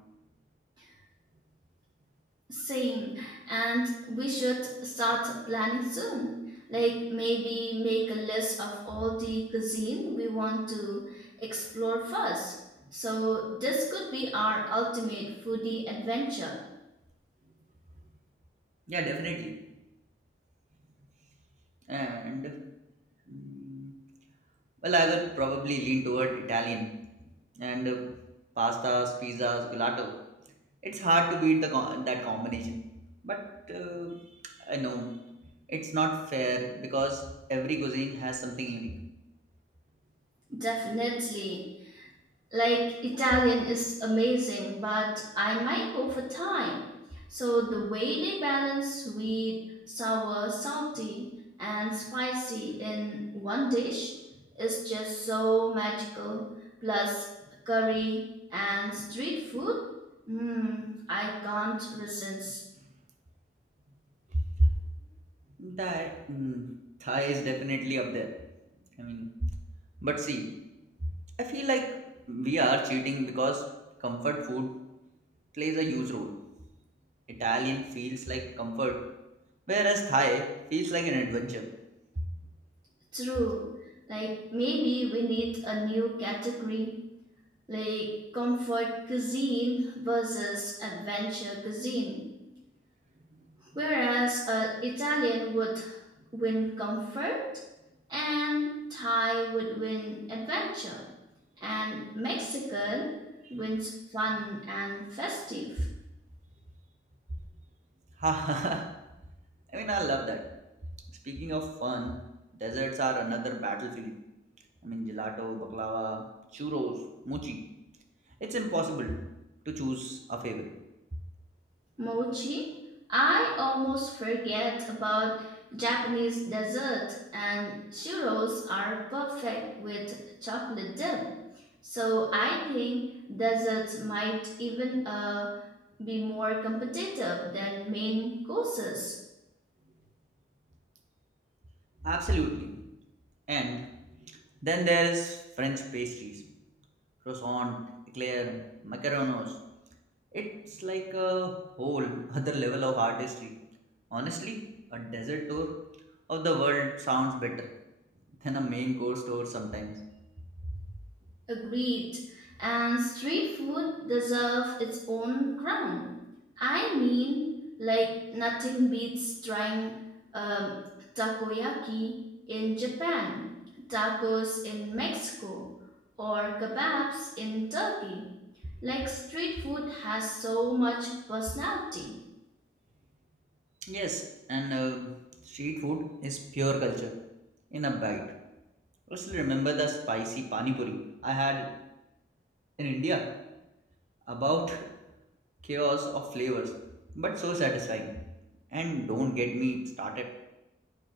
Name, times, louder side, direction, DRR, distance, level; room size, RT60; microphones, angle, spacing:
voice 1, 2.5-12.5 12.9-16.5 40.5-42.1 42.5-46.8 47.1-49.6 49.9-51.3 51.6-54.1 54.5-56.5 56.8-57.2 57.7-58.2 58.5-59.8 60.3-62.6 83.1-83.6 84.1-87.0 87.7-92.2 93.7-96.0 96.3-97.4 98.1-101.0 101.6-103.1 103.5-105.9 122.0-122.7 123.1-131.2 131.8-133.0 133.3-135.7 136.0-139.1 161.5-162.1 162.3-166.1 166.6-167.4 167.8-170.0 170.3-170.7 171.1-172.2 172.5-173.5 173.9-175.7 176.2-178.3 178.8-182.2, right 1 dB, 25° right, -6 dB, 1.2 m, -31 dB
voice 2, 18.9-19.6 21.9-22.6 23.3-23.9 24.8-26.9 27.6-28.1 28.6-30.2 30.8-32.8 33.2-34.2 34.4-35.1 35.7-37.2 37.5-39.0 64.3-64.7 65.6-66.7 67.0-68.3 69.0-69.3 70.0-70.5 71.4-71.9 72.3-73.6 74.0-74.7 75.5-76.3 77.3-79.1 79.7-81.7 82.2-82.3 108.2-108.9 109.7-110.4 111.2-112.2 112.6-114.1 114.8-116.3 116.5-117.6 118.4-119.2 119.7-120.7 142.0-142.8 143.5-143.9 144.6-146.4 147.3-147.8 148.1-149.5 150.3-153.5 154.1-154.6 154.9-155.8 156.3-157.7 158.4-160.0 183.8-185.1 185.5-187.2 187.7-188.3 189.1-191.7 192.8-193.4 194.3-194.9 195.6-196.8 197.1-198.1 198.7-200.2, right 2 dB, 40° right, 5 dB, 0.8 m, -30 dB
10.5 x 4.8 x 3.0 m, 0.95 s
head